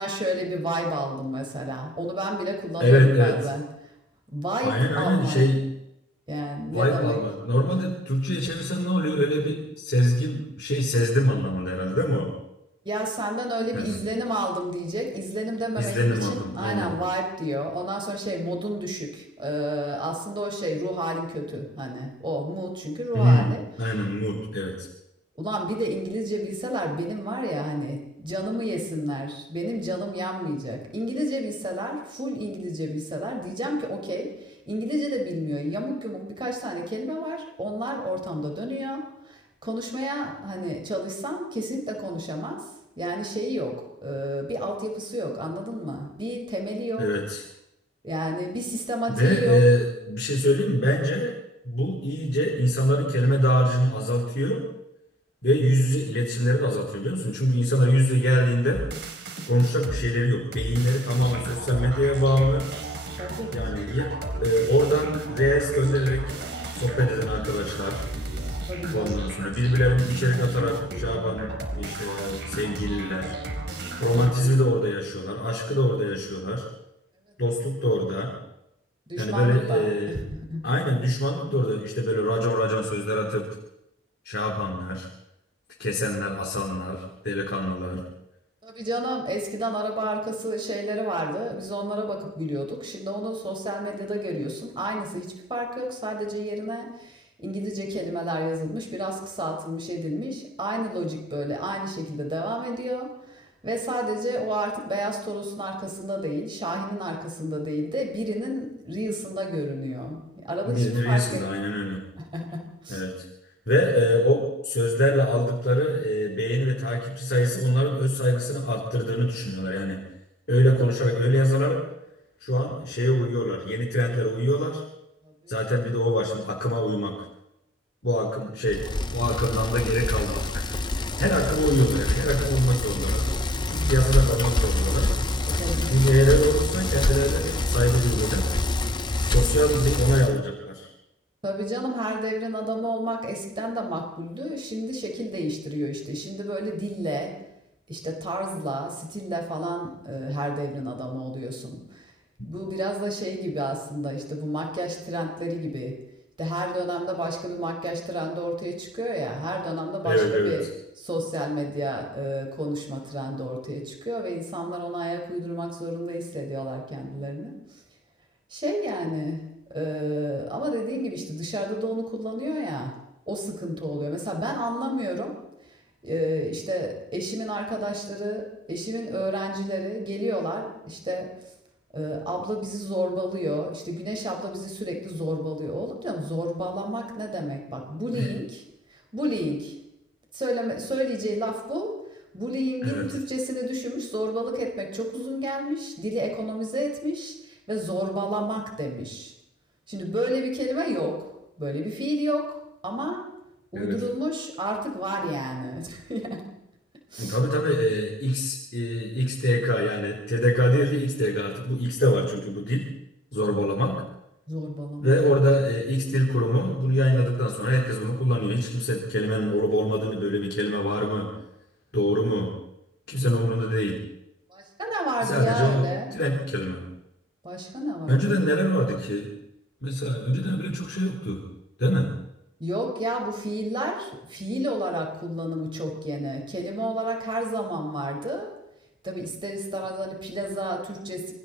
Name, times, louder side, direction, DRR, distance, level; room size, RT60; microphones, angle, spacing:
voice 1, 0.0-3.6 4.3-5.4 6.3-7.2 12.8-23.9 25.4-42.6 43.0-47.1 48.0-49.6 63.2-63.5 68.7-69.2 74.1-74.6 79.1-79.9 80.3-80.6 88.6-111.4 112.2-113.0 125.4-125.6 135.5-136.0 141.4-147.3 147.9-152.1 152.4-155.9 156.4-160.6 161.0-167.5 168.5-169.4 169.7-172.9 173.3-175.3 176.0-181.3 181.9-188.6 188.9-189.7 190.3-192.0 192.3-199.3 199.9-201.3 201.6-202.5 202.8-203.2 203.7-206.4 207.1-207.4 214.5-215.1 224.5-226.1 227.4-228.6 230.3-230.4 232.6-238.5 239.0-241.3, equal, 25° right, 2 dB, 4.9 m, -30 dB
voice 2, 2.8-3.4 4.6-5.6 6.7-12.3 13.7-14.0 15.8-16.9 23.1-23.5 23.8-24.9 47.0-47.4 49.1-51.4 51.6-54.6 55.4-58.8 59.5-62.7 63.5-64.1 64.4-66.4 66.8-68.0 68.9-73.3 74.0-76.6 77.4-78.3 79.2-80.1 80.6-83.5 84.2-85.1 85.8-88.0 110.6-112.0 112.9-113.2 113.7-120.0 120.5-121.8 122.4-124.8 125.5-127.2 128.0-128.8 129.1-130.6 131.2-133.3 133.7-135.1 135.9-138.5 139.2-140.9 152.4-152.5 160.0-160.6 188.1-188.3 192.8-193.1 203.7-204.0 207.2-212.9 213.3-214.0 215.0-221.3 221.9-222.5 223.1-224.0 225.2-225.8 226.1-226.8 228.1-229.3 229.8-231.4 231.8-232.1, equal, 60° left, -1 dB, 3.5 m, -24 dB
sound 1, 58.7-60.0 60.5-74.3, right 2 dB, 65° right, 4.0 m, -33 dB
Bicycle, 128.7-140.4, left 2 dB, 25° left, 0.9 m, -26 dB
27.5 x 25.0 x 4.3 m, 0.83 s
head